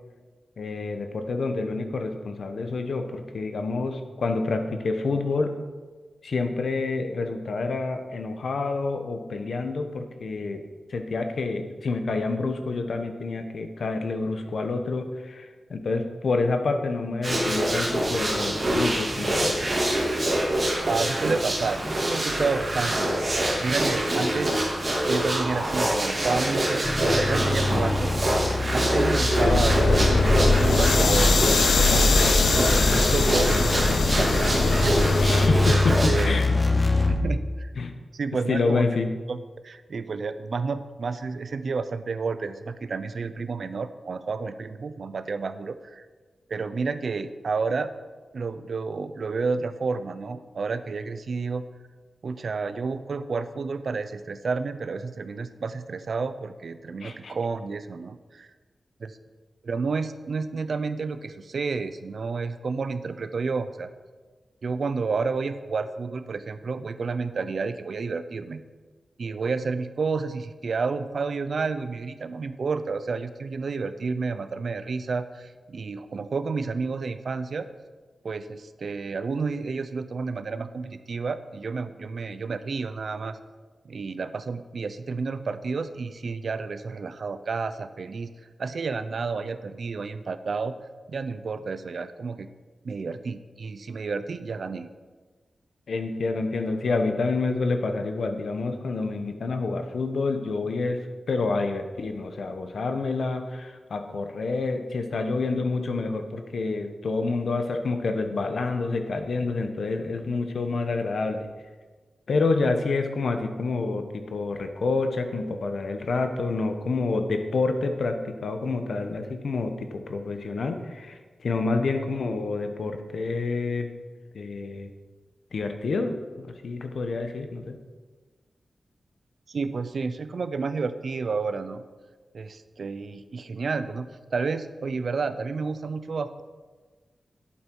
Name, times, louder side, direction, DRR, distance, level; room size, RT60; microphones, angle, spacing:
voice 1, 0.6-5.5 6.2-10.6 10.9-19.6 35.2-36.6 37.8-37.9 38.5-39.1 57.0-57.3 95.9-111.5 112.3-123.9 124.3-124.9 125.5-127.8, left 3 dB, 70° left, 6 dB, 1.0 m, -28 dB
sound 1, 17.2-36.2, right 1 dB, 30° right, 2.7 m, -25 dB
voice 2, 20.9-23.1 23.6-24.6 25.1-28.2 28.7-32.0 32.5-35.1 35.7-35.8 36.1-36.4 37.1-37.7 38.1-38.9 39.3-39.4 39.6-46.1 46.5-47.9 48.3-51.6 52.2-58.5 59.0-59.2 59.6-63.9 64.6-68.6 69.2-77.7 78.2-83.4 83.8-88.3 88.6-90.8 91.1-92.5 92.8-94.9 129.5-131.8 132.3-136.4, right 4 dB, 60° right, 11 dB, 0.6 m, -30 dB
Heavy Bass Drone, 26.8-37.3, left 2 dB, 25° left, 0.8 m, -25 dB
sound 2, 29.4-35.5, left 3 dB, 85° left, 0.8 m, -22 dB
11.0 x 8.6 x 4.7 m, 1.4 s
wide cardioid pair, 150°, 0 cm